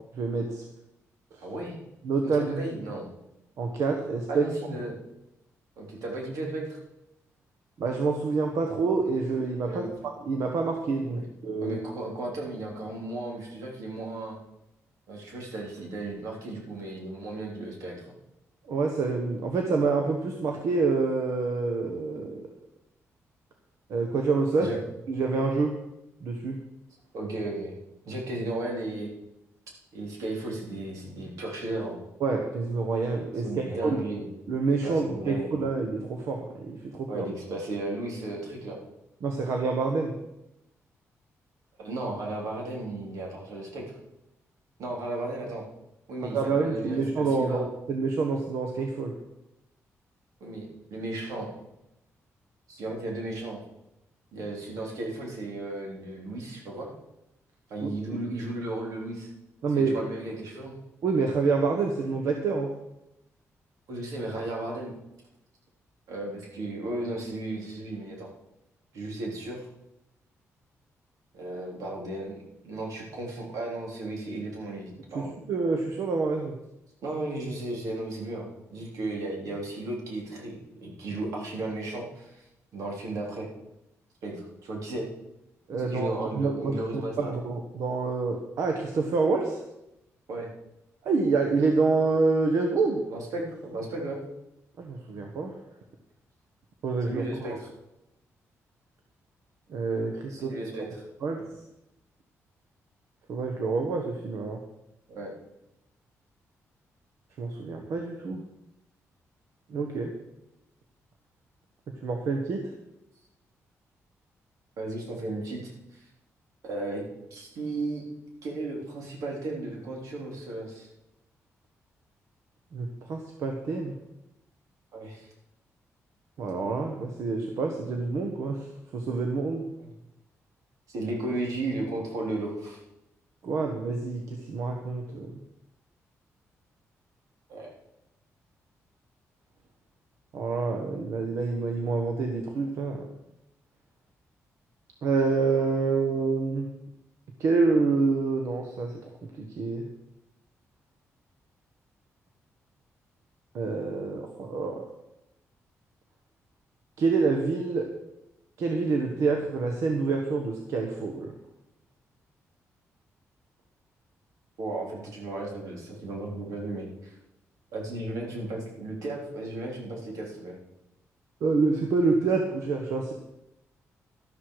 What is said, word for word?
Je vais mettre Ah ouais? notable Spectre? Non. en quatre et Ah, le Spectre. film de... Ok, t'as pas kiffé Spectre? Bah, je m'en souviens pas trop et je, il m'a pas, J'avoue. il m'a pas marqué. Donc, Ouais, euh, mais Qu- Quantum, il est encore moins. Je te jure qu'il est moins. Ouais, je sais pas si t'as- il a marqué du coup, mais il est moins bien que le Spectre. ouais, ça, en fait, ça m'a un peu plus marqué euh, euh, Quatuor le Déjà. Sage. J'avais un jeu dessus. Ok, ok. Déjà Casino Royale et, et Skyfall, c'est des, c'est des purs chefs-d'œuvre. Ouais, Casino Royale. Et C'est une Skyfall, dinguerie. le Ah, méchant c'est de une Skyfall, dinguerie. là, il est trop fort. Il fait trop Ouais, peur. dès que c'est passé à Louis euh, truc là. Non, c'est Javier Bardem. Euh, non, Rana Bardem, il est à partir de Spectre. Non, Rana Bardem, attends. Oui, mais il Javier s'appelle. Bardem, c'est le Il méchant s'appelle dans, Silva. dans- c'est le méchant dans, dans Skyfall. Oui, mais le méchant. Il y a il y a deux méchants. Il y a, celui dans Skyfall, c'est euh, le Louis, je sais pas quoi. Enfin, il joue, il joue le rôle de Louis. Non, C'est, tu vois, le mais, mec avec les cheveux longs. oui, mais Javier Bardem, c'est le nom de l'acteur, hein. Oui, je sais, mais Javier Bardem. Euh, parce que. Ouais, non, c'est lui, c'est lui, mais attends. Je vais juste être sûr. Euh, Bardem. Non, tu confonds. Ah non, c'est oui, c'est exactement lui. Je suis Pardon. sûr, que- je suis sûr d'avoir raison. Non, oui, je sais, je sais, non, mais c'est lui, hein. Juste qu'il y a, il y a aussi l'autre qui est très. Qui joue archi bien le méchant dans le film d'après. Spectre. Tu vois qui c'est? Euh, Celui qui joue dans, dans dans dans Inglourious Christophe- Bastard. dans- dans, euh, ah, Christopher Waltz? Ouais. Ah, il, y a- il est dans euh, James Bond? Dans Spectre. Dans Spectre, ouais. Ah, je me souviens pas. Faudrait que C'est je lui le le revoie. Spectre. Euh, C'est lui Christopher le Spectre. Waltz. Faudrait que je le revoie ce film alors. Ouais. Je m'en souviens pas du tout. Ok. Tu m'en refais une petite? Vas-y, je t'en fais une petite. Euh, qui... Quel est le principal thème de Quantum of Solace? Le principal thème? Ouais. Bon, alors là, bah, c'est, je sais pas, c'est James Bond quoi. Faut sauver le monde. C'est l'écologie et le contrôle de l'eau. Quoi? Mais vas-y, qu'est-ce qu'il me raconte? Ouais. Alors là, il m'a- là, ils m'ont ils m'ont inventé des trucs là. Euh, Quel est le... Non, ça c'est trop compliqué. Euh, oh là là. Quelle est la ville... Quelle ville est le théâtre de la scène d'ouverture de Skyfall? Bon, en fait, tu me restes de ça qui dans un peu perdu, mais. Vas-y, je veux bien que tu me passes le théâtre. Vas-y, je veux bien que tu me passes les quatre, s'il te plaît. Euh, le- c'est pas le théâtre qu'on cherche, hein, c'est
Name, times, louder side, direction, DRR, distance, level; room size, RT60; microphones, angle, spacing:
voice 1, 0.1-0.6 1.3-1.4 2.0-2.5 3.6-4.5 7.8-11.8 18.7-22.4 23.9-24.7 25.1-25.8 26.2-26.6 32.2-34.0 34.5-37.2 39.2-40.1 46.2-49.1 57.8-57.9 59.6-59.9 61.0-62.7 75.1-76.5 85.7-89.6 91.0-93.0 94.8-95.5 96.8-97.6 99.7-100.6 101.2-101.4 103.3-104.6 107.4-108.4 109.7-110.1 112.0-112.7 122.7-124.0 126.4-128.7 128.9-129.6 133.4-135.3 140.3-143.1 145.0-146.7 147.4-149.0 149.4-149.8 153.5-154.8 157.0-157.9 158.6-161.3 171.4-173.1, right 4 dB, 65° right, 3 dB, 1.4 m, -27 dB
voice 2, 1.4-1.8 2.3-3.1 4.3-5.0 5.8-6.8 9.6-9.9 11.0-11.2 11.6-14.4 15.1-18.1 24.6-24.8 27.1-27.7 28.1-29.1 29.9-32.0 33.4-34.3 34.8-35.5 37.1-38.8 41.8-44.0 44.8-45.6 46.1-47.6 50.4-51.5 52.7-53.6 54.3-56.9 57.7-59.3 59.7-60.8 63.9-65.0 66.1-68.3 68.9-69.7 71.3-72.4 72.6-75.3 77.0-82.4 82.7-83.5 84.2-85.1 85.8-87.3 90.3-90.5 93.1-94.2 97.0-97.7 100.3-101.0 105.1-105.4 114.8-116.0 116.6-117.0 117.3-118.0 118.4-120.9 124.9-125.3 129.8-129.9 130.9-132.8 137.5-137.7 164.6-167.2 167.7-170.6, right 2 dB, 80° right, -1 dB, 4.0 m, -35 dB
12.5 x 12.5 x 5.0 m, 0.88 s
wide cardioid pair, 180°, 5 cm